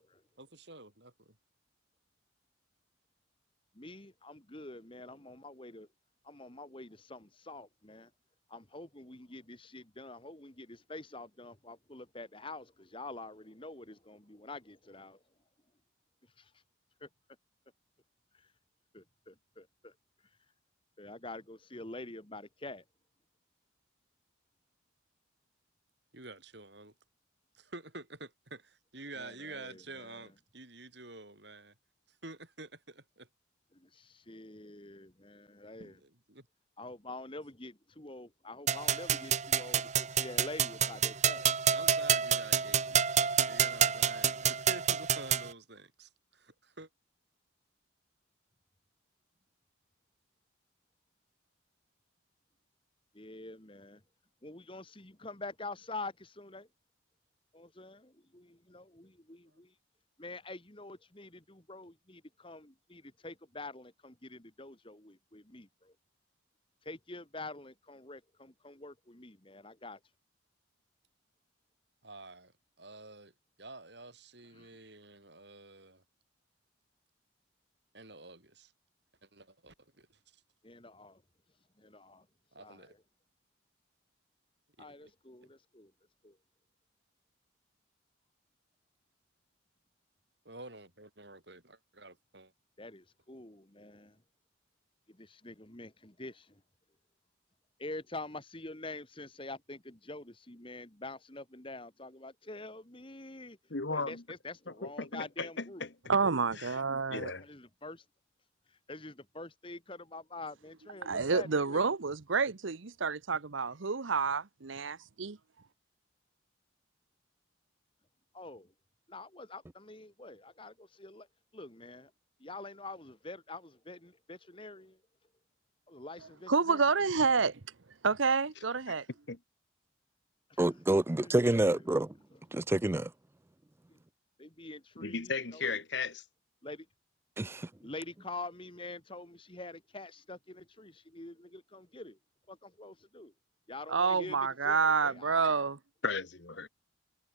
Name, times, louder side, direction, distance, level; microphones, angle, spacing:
voice 1, 0.4-1.4 26.1-26.9 27.5-31.7 32.1-33.3 35.8-36.5 41.6-46.9 59.5-59.6 72.0-72.5 72.8-73.3 73.6-76.0 77.9-78.7 79.2-80.4 82.5-82.9 84.8-85.0 85.4-85.5 90.4-92.5, right 2 dB, 55° right, 6.3 m, -49 dB
voice 2, 3.8-5.9 6.2-8.1 8.5-15.2 16.4-16.6 17.0-17.1 18.3-18.5 18.9-19.9 20.2-20.4 21.0-22.8 29.1-30.3 33.7-36.0 36.8-41.5 53.1-54.0 54.4-56.7 57.5-59.7 60.2-65.9 66.8-70.0 74.5-74.8 80.6-81.2 81.8-82.3 82.6-83.0 84.8-85.9 86.2-86.4 92.8-94.2 95.1-96.6 97.8-103.6 103.9-105.9 107.4-108.1 108.7-111.8 118.3-118.7 119.1-121.3 121.5-122.1 122.4-125.0 125.9-126.8 130.5-130.6 131.2-131.3 133.9-134.0 134.4-135.6 136.6-136.9 137.8-142.2 142.5-143.3 143.7-145.6, left 2 dB, 25° left, 2.0 m, -46 dB
sound 1, 38.7-45.5, right 8 dB, 35° right, 1.1 m, -28 dB
voice 3, 103.7-104.2 104.8-105.9 106.6-106.8 107.1-107.5 128.9-129.0 129.3-129.4 135.0-136.2 146.0-146.7, left 4 dB, 60° left, 1.5 m, -36 dB
voice 4, 106.1-107.3 111.0-115.4 126.5-127.5 128.0-129.0 143.9-145.8, right 5 dB, 75° right, 0.9 m, -29 dB
voice 5, 130.6-132.1 132.5-133.1 137.4-137.7, right 1 dB, 10° right, 0.3 m, -28 dB
head